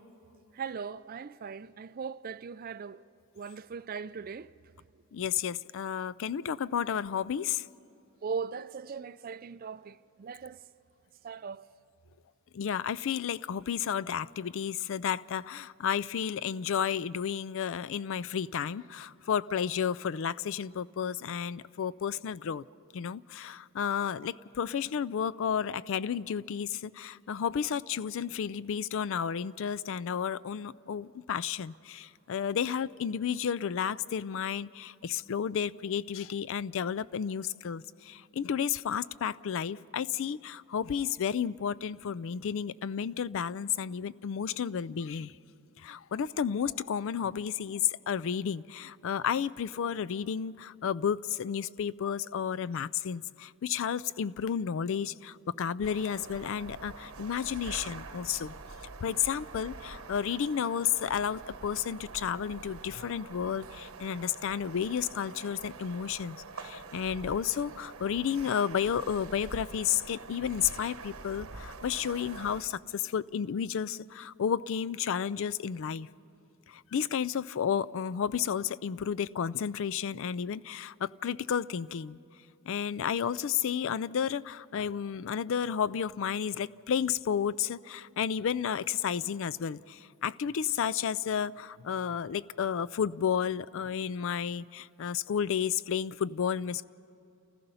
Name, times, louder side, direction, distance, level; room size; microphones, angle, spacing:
voice 1, 0.5-3.0 3.4-4.5 8.2-10.6 11.2-11.7, right 6 dB, 40° right, 0.4 m, -39 dB
voice 2, 5.1-7.7 12.5-22.6 22.9-45.3 45.8-58.5 59.0-76.1 76.7-82.2 82.7-96.8, left 8 dB, 60° left, 0.4 m, -32 dB
sound 1, 55.8-72.6, right 4 dB, 70° right, 0.9 m, -45 dB
29.5 x 16.0 x 5.6 m
head